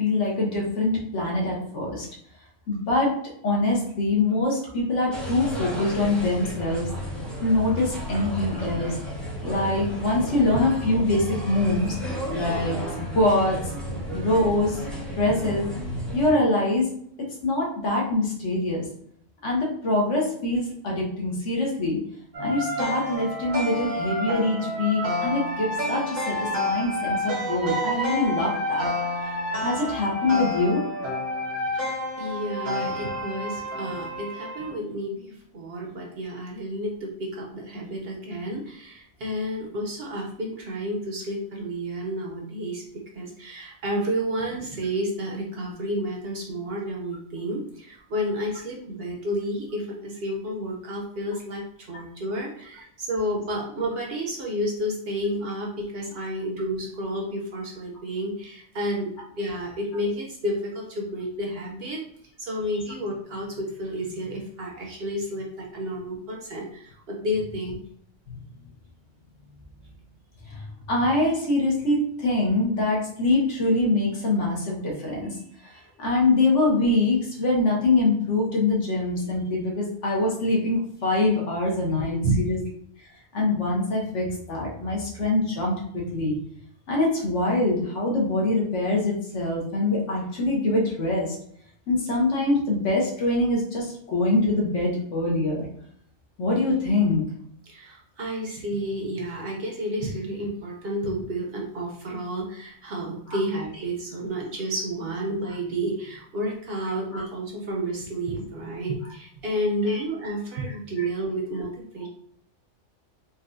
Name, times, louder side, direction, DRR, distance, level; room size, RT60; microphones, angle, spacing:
voice 1, 0.0-2.1 2.7-3.2 3.4-6.9 7.4-8.9 9.4-11.9 12.3-12.8 13.1-13.7 14.1-14.8 15.2-15.7 16.1-16.9 17.4-18.8 19.4-22.0 22.4-28.9 29.2-29.3 29.6-30.8 68.3-68.4 70.5-75.3 75.7-82.6 83.3-86.4 86.9-91.4 91.9-95.7 96.4-97.2 107.1-107.2 109.9-110.0 110.7-111.1, left 2 dB, 65° left, -2 dB, 1.2 m, -24 dB
sound 1, 5.1-16.3, equal, ahead, 0.4 m, -33 dB
sound 2, 22.3-34.7, left 1 dB, 85° right, 1.5 m, -29 dB
voice 2, 32.2-62.0 62.4-67.8 82.2-82.4 97.7-112.1, equal, 60° right, -1 dB, 0.8 m, -31 dB
4.0 x 2.2 x 2.5 m, 0.66 s
omnidirectional pair, 1.3 m